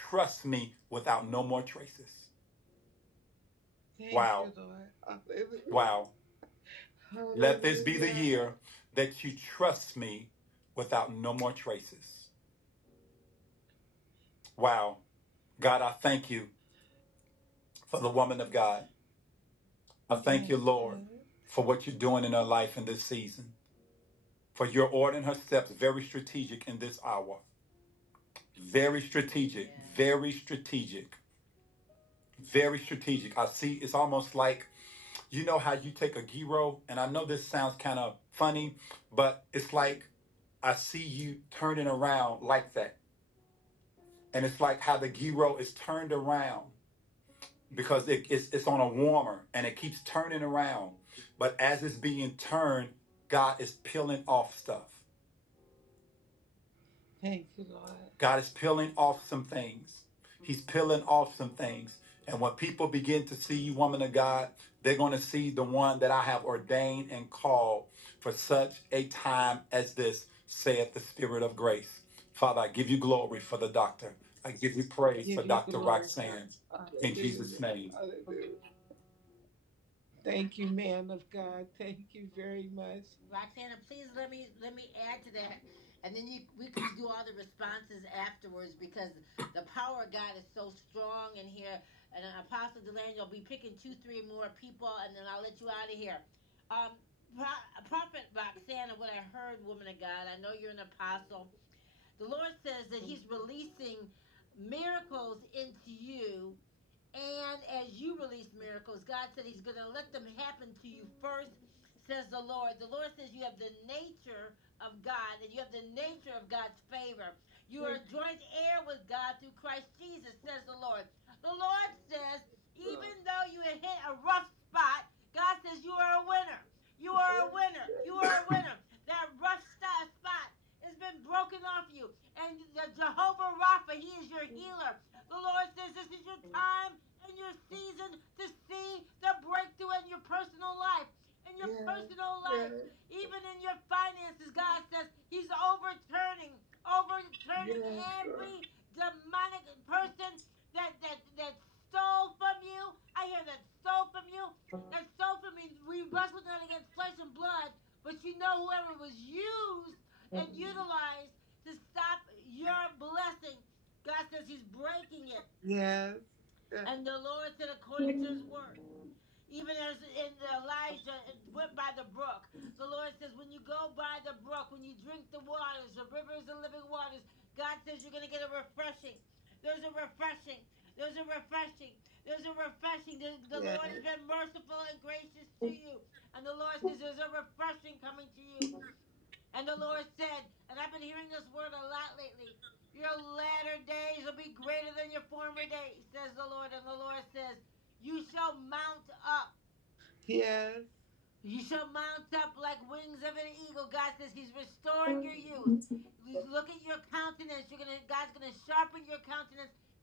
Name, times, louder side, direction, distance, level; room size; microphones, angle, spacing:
voice 1, 0.0-2.3 4.1-4.5 5.7-6.0 7.3-8.5 8.9-10.2 10.8-12.3 14.6-15.0 15.6-16.5 17.9-18.9 20.1-21.0 21.5-23.5 24.6-27.4 28.6-31.0 32.4-40.0 40.6-42.9 44.3-46.7 47.7-52.9 53.3-54.9 58.2-60.0 60.4-62.0 62.3-70.2 70.5-72.0 72.3-74.1 74.4-76.5 77.0-77.9 86.8-86.9 128.2-128.6 134.5-134.6 136.4-136.6 154.7-154.9 160.3-160.4 168.0-168.4 168.8-169.1 185.6-185.7 186.8-186.9 188.6-188.8 205.1-205.3 205.6-205.8 206.3-206.4, left 1 dB, 10° left, 0.5 m, -32 dB
voice 2, 4.0-5.9 6.7-8.5 20.2-21.2 57.2-58.2 75.2-76.4 76.7-78.7 80.1-83.1 117.8-118.0 122.8-123.1 127.3-127.5 127.9-128.1 141.6-142.1 142.4-142.9 147.6-148.5 165.6-166.2 166.7-166.9 183.5-184.0 188.8-188.9 195.6-195.7 200.0-200.8, right 5 dB, 50° right, 0.3 m, -39 dB
voice 3, 29.6-30.0 83.3-96.2 96.7-97.0 97.3-101.5 102.2-104.1 104.5-106.5 107.1-111.5 112.1-114.5 114.8-122.4 122.8-124.5 124.7-125.0 125.3-126.6 127.0-128.8 129.1-130.5 130.8-132.1 132.3-141.1 141.4-142.7 143.1-146.6 146.8-148.6 148.9-150.4 150.7-151.6 151.9-154.5 154.9-157.7 158.0-161.3 161.7-163.6 164.0-165.4 166.8-168.8 169.5-177.2 177.6-179.2 179.6-180.6 181.0-182.0 182.2-186.0 186.3-188.7 189.5-192.5 192.9-197.6 198.0-199.5 201.4-205.7 206.2-209.7, left 4 dB, 70° left, 0.7 m, -39 dB
4.5 x 2.3 x 2.8 m
head